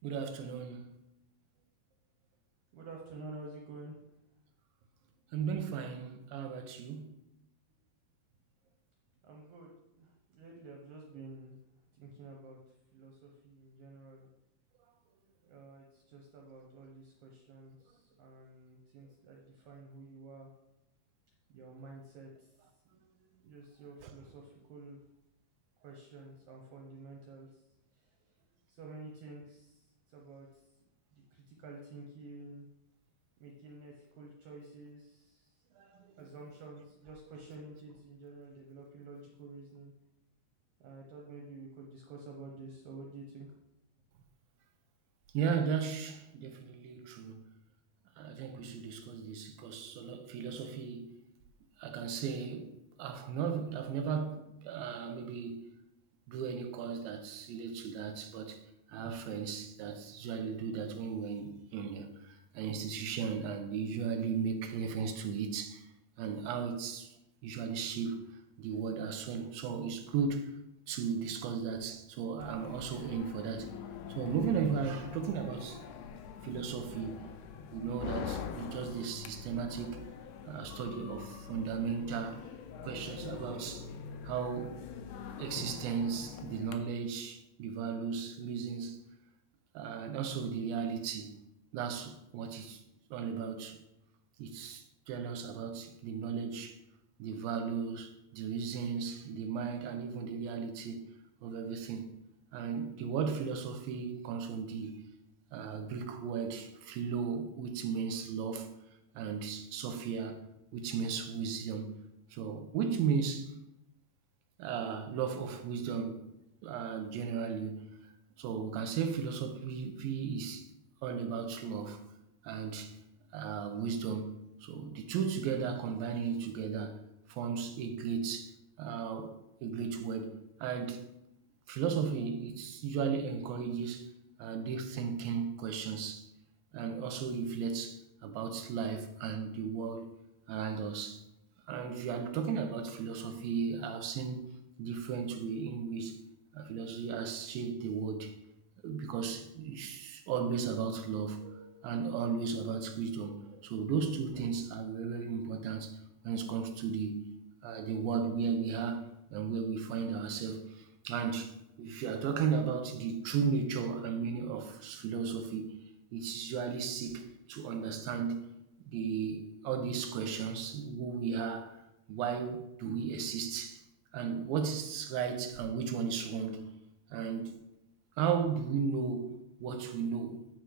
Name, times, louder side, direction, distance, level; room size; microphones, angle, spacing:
voice 1, 0.0-1.0 5.3-7.1 24.0-24.1 35.8-35.9 45.3-47.4 48.2-51.1 51.8-52.7 53.0-55.6 56.3-58.6 58.9-65.8 66.2-67.1 67.4-68.2 68.6-70.5 70.9-73.7 74.1-75.8 76.4-77.3 77.7-80.0 80.5-82.4 82.8-83.9 84.2-84.8 85.4-89.0 89.8-91.3 91.7-92.8 93.1-93.8 94.4-96.7 97.2-101.0 101.4-102.1 102.5-105.0 105.5-108.7 109.2-110.4 110.7-112.0 112.3-113.5 114.6-116.2 116.6-117.9 118.4-120.7 121.0-122.0 122.4-122.9 123.3-124.4 124.6-127.0 127.3-128.5 128.8-129.4 129.6-131.1 131.7-134.1 134.4-136.3 136.7-140.1 140.5-141.2 141.7-144.4 144.8-146.2 146.5-148.3 148.8-157.3 157.6-159.0 159.3-161.5 161.8-165.8 166.1-168.5 168.9-171.7 172.1-173.8 174.1-176.7 177.1-177.6 178.2-179.3 179.6-180.4, right 6 dB, 85° right, 2.4 m, -35 dB
voice 2, 2.7-4.0 5.3-5.4 9.2-11.6 11.9-12.6 12.9-14.3 15.5-20.5 21.5-22.5 23.4-25.0 25.8-27.6 28.7-30.6 31.1-32.7 33.4-35.6 36.2-39.9 40.8-43.5, right 3 dB, 70° right, 1.9 m, -50 dB
sound 1, 72.4-86.7, left 7 dB, 85° left, 1.8 m, -44 dB
9.6 x 4.1 x 4.8 m
omnidirectional pair, 4.3 m